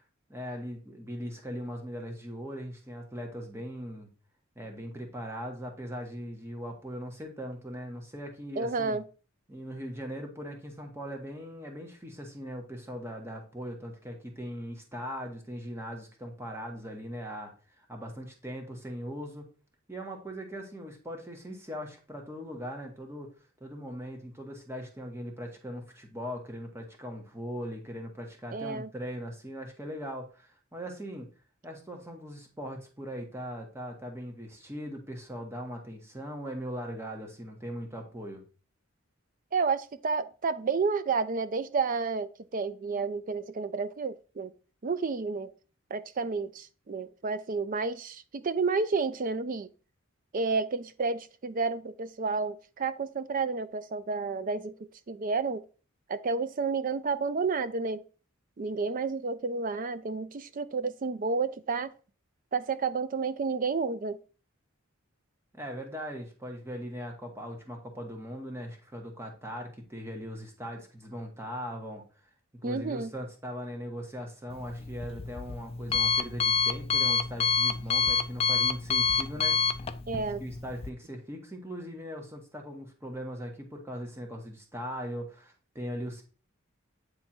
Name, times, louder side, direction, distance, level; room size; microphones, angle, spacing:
voice 1, 0.3-4.1 4.5-9.0 9.5-19.5 19.9-23.3 23.6-31.3 31.6-38.4 65.5-72.0 72.6-79.6 80.1-86.2, equal, 15° right, 1.3 m, -40 dB
voice 2, 8.6-9.0 28.5-28.9 39.5-44.5 44.8-45.5 45.9-49.7 50.3-54.7 55.1-55.6 56.1-58.0 58.6-61.9 62.5-64.2 72.6-73.1 80.1-80.4, right 4 dB, 40° right, 0.5 m, -30 dB
Alarm, 74.5-80.9, left 5 dB, 30° left, 0.4 m, -28 dB
8.7 x 3.4 x 4.3 m
head